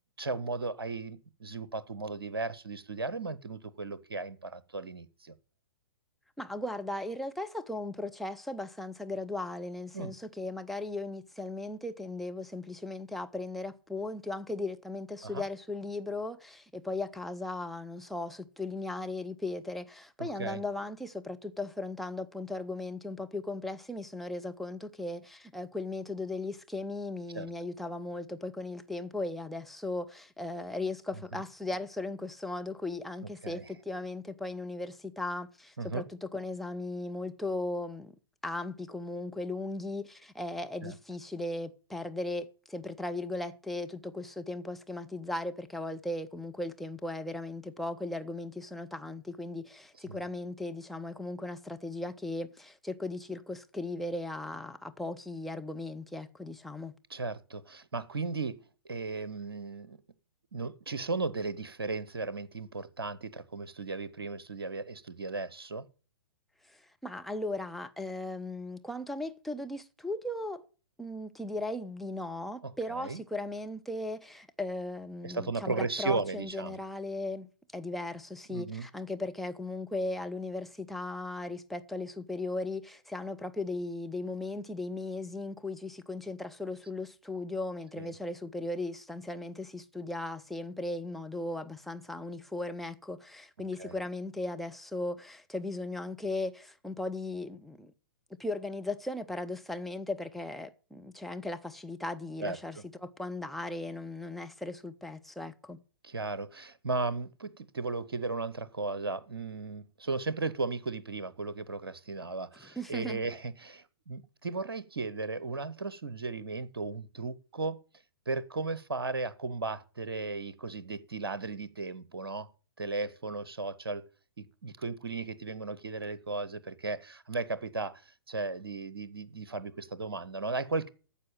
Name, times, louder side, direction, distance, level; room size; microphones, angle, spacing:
voice 1, 0.2-5.3 9.9-10.1 15.2-15.4 20.2-20.6 27.3-27.5 31.1-31.4 33.4-33.6 35.8-36.0 40.8-40.9 50.1-50.2 57.1-58.6 58.8-60.0 60.5-65.8 72.6-73.2 75.2-76.8 78.5-78.9 88.0-88.1 93.8-93.9 102.4-102.8 106.0-117.8 118.3-122.5 122.8-124.0 124.4-130.9, right 3 dB, 70° right, 0.9 m, -36 dB
voice 2, 6.4-38.2 38.4-56.9 66.7-70.6 71.0-77.5 77.7-97.9 98.4-105.8 112.8-113.2, left 2 dB, ahead, 0.7 m, -37 dB
9.8 x 6.9 x 9.0 m
figure-of-eight pair, 115°, 13 cm